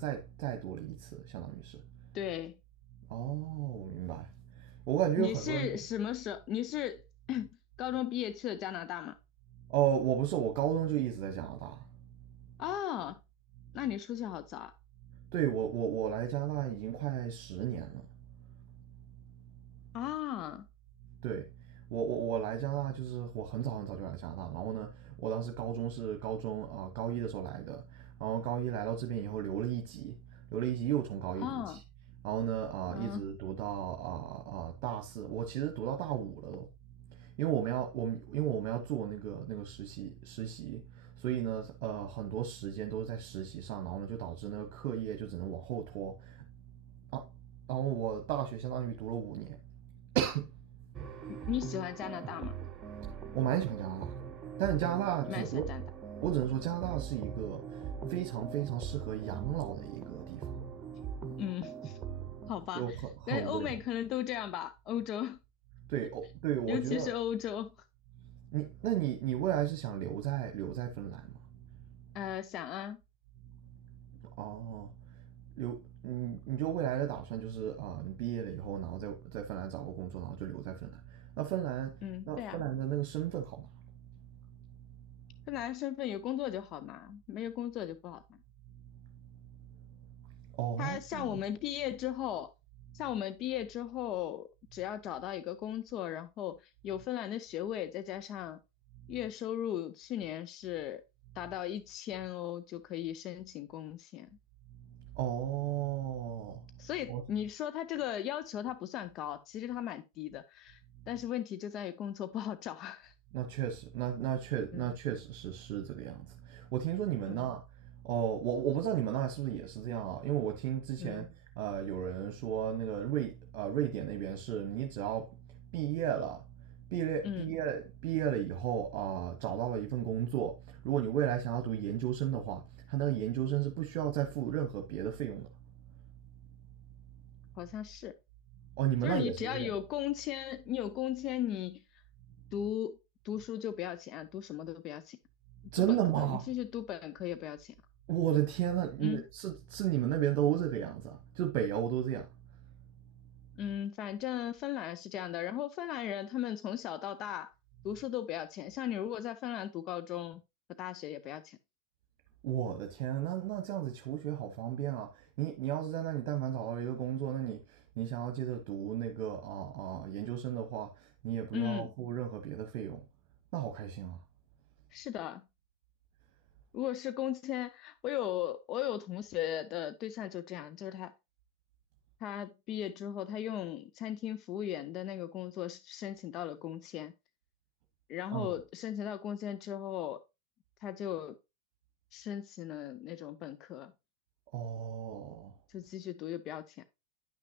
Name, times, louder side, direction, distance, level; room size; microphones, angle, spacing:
voice 1, 0.0-1.8 3.1-4.3 4.5-5.7 9.7-11.9 15.3-18.1 21.2-31.8 32.2-36.7 37.1-46.4 47.1-47.3 47.7-49.6 50.1-50.6 53.1-54.1 54.6-55.7 56.2-60.6 62.7-63.8 65.9-67.1 68.5-71.7 74.1-75.3 75.5-83.7 90.5-91.4 105.1-106.7 107.1-107.2 113.3-117.6 118.0-135.5 138.8-139.7 145.7-146.5 148.1-152.3 162.4-173.0 173.5-174.2 188.3-188.5 194.5-195.5, right 10 dB, 55° right, 1.1 m, -34 dB
voice 2, 2.1-2.6 5.2-7.0 7.3-7.5 7.8-9.2 12.6-13.2 13.7-14.7 19.9-20.7 31.4-31.8 32.9-33.2 51.3-52.6 55.3-55.8 61.4-62.0 62.5-63.0 63.3-65.4 66.7-67.7 72.1-73.0 82.0-82.6 85.5-88.4 90.8-92.5 92.9-98.6 99.1-101.0 101.4-104.3 106.8-110.8 111.1-113.1 114.7-115.0 117.3-117.4 121.0-121.2 127.2-127.5 137.6-138.2 139.0-141.8 142.5-143.0 143.2-145.2 145.8-147.7 149.0-149.2 153.6-157.5 157.8-160.4 160.8-161.6 171.5-171.9 174.9-175.5 176.7-181.1 182.2-187.1 188.1-190.2 190.8-191.4 192.1-193.9 195.7-196.8, left 11 dB, 45° left, 0.6 m, -37 dB
sound 1, 50.9-62.5, right 7 dB, 35° right, 1.2 m, -42 dB
10.5 x 5.9 x 2.9 m
hypercardioid pair, 90°, 0 cm